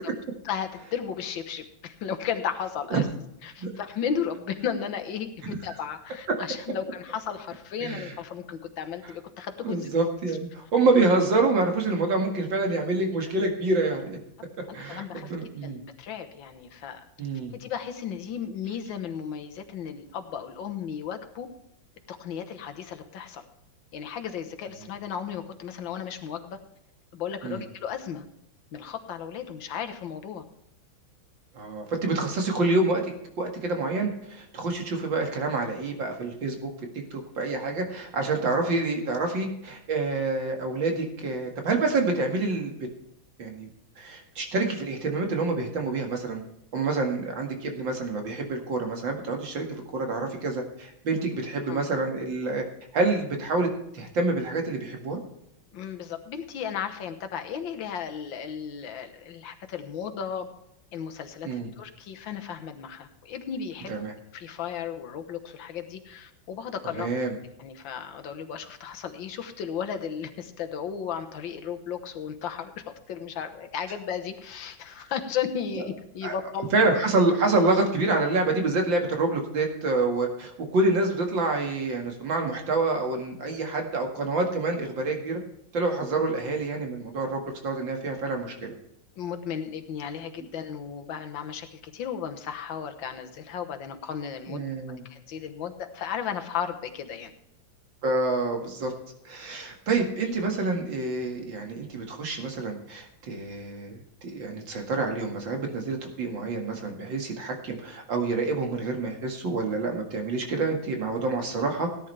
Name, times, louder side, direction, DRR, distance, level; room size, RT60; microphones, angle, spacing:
voice 1, 0.4-3.1 3.4-9.9 10.3-10.4 14.9-15.3 15.6-17.0 17.5-21.5 22.1-23.5 23.9-26.6 27.1-28.2 28.7-30.4 51.6-51.8 55.7-60.5 60.9-63.9 64.3-67.1 67.6-76.7 89.2-94.6 95.1-97.3, left 8 dB, 70° left, 7 dB, 1.9 m, -34 dB
voice 2, 9.6-14.2 14.7-15.8 17.2-17.5 27.4-27.6 31.6-33.0 33.4-36.7 37.1-42.7 43.4-43.7 44.0-46.4 46.7-52.6 52.9-53.7 53.9-55.2 61.4-61.7 63.9-64.1 67.0-67.3 76.2-76.3 76.7-85.4 85.7-88.7 94.5-95.0 98.0-98.9 99.3-111.9, right 3 dB, 65° right, 3 dB, 2.7 m, -27 dB
18.0 x 10.0 x 3.4 m, 0.78 s
omnidirectional pair, 2.2 m